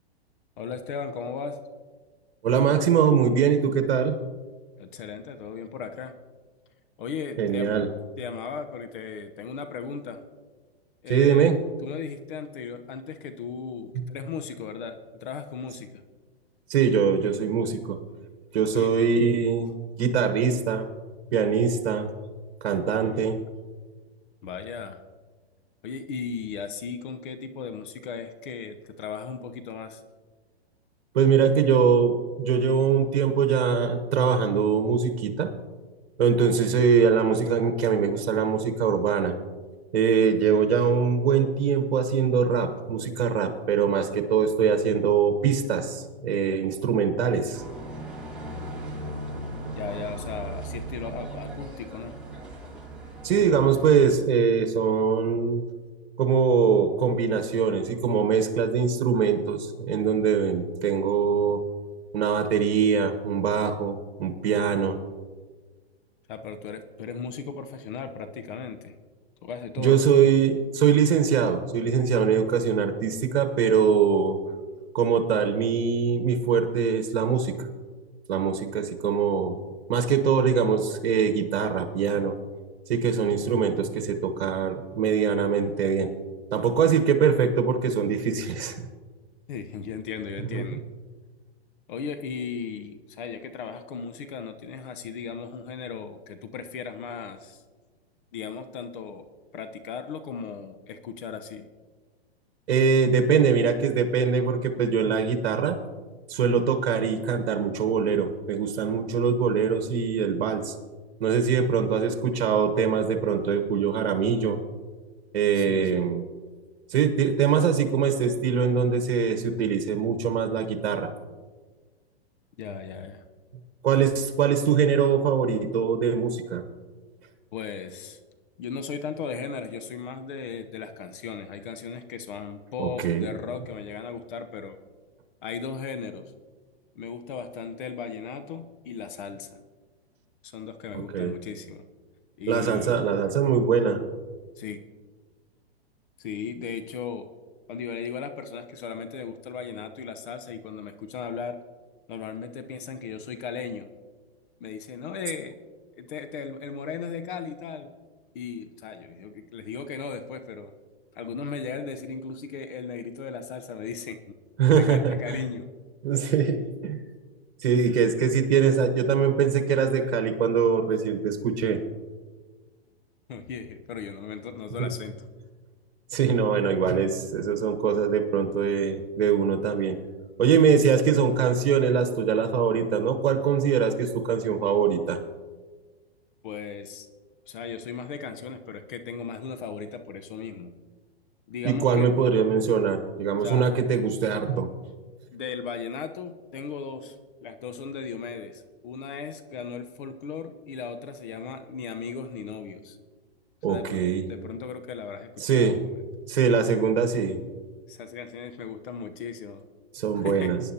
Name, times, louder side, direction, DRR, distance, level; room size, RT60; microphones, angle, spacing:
voice 1, 0.6-1.6 4.8-6.1 7.0-7.7 8.2-10.2 11.0-11.5 11.8-16.0 18.7-19.0 24.4-25.0 25.8-30.0 49.7-52.1 66.3-68.9 69.4-70.0 89.5-90.8 91.9-97.6 98.3-99.2 99.5-101.7 115.5-116.1 122.6-123.2 127.5-128.2 128.6-134.8 135.4-136.2 136.9-139.6 140.4-141.8 142.4-143.0 144.6-144.8 146.2-147.3 147.7-151.6 152.1-153.9 154.6-155.6 156.0-157.9 158.3-160.7 161.1-164.2 164.7-165.6 173.3-175.2 186.4-187.1 187.5-190.7 191.5-192.1 193.4-193.7 195.3-197.2 197.4-203.0 203.7-204.0 204.3-206.0 207.9-209.6 210.1-210.5, left 6 dB, 55° left, 9 dB, 1.0 m, -36 dB
voice 2, 2.4-4.1 7.4-7.9 11.1-11.6 13.9-14.1 16.7-18.0 18.5-19.7 20.0-20.9 21.3-22.1 22.6-23.4 31.1-35.5 36.2-39.3 39.9-47.6 53.2-55.6 56.2-61.6 62.1-65.0 69.8-74.4 74.9-77.7 78.3-79.6 79.9-82.4 82.9-86.1 86.5-88.8 90.5-90.8 102.7-105.8 106.3-110.7 111.2-114.6 115.3-116.2 116.9-121.1 123.8-126.6 132.8-133.3 140.9-141.4 142.5-144.0 164.6-165.4 166.0-167.0 167.6-171.8 174.8-174.9 176.1-180.0 180.4-185.2 191.6-194.7 203.6-204.2 205.4-205.8 206.3-207.4 209.9-210.6, right 6 dB, 65° right, 7 dB, 1.3 m, -23 dB
sound 1, 47.5-54.2, right 1 dB, 5° right, 2.9 m, -37 dB
20.5 x 10.0 x 2.9 m, 1.4 s
hypercardioid pair, 135°, 32 cm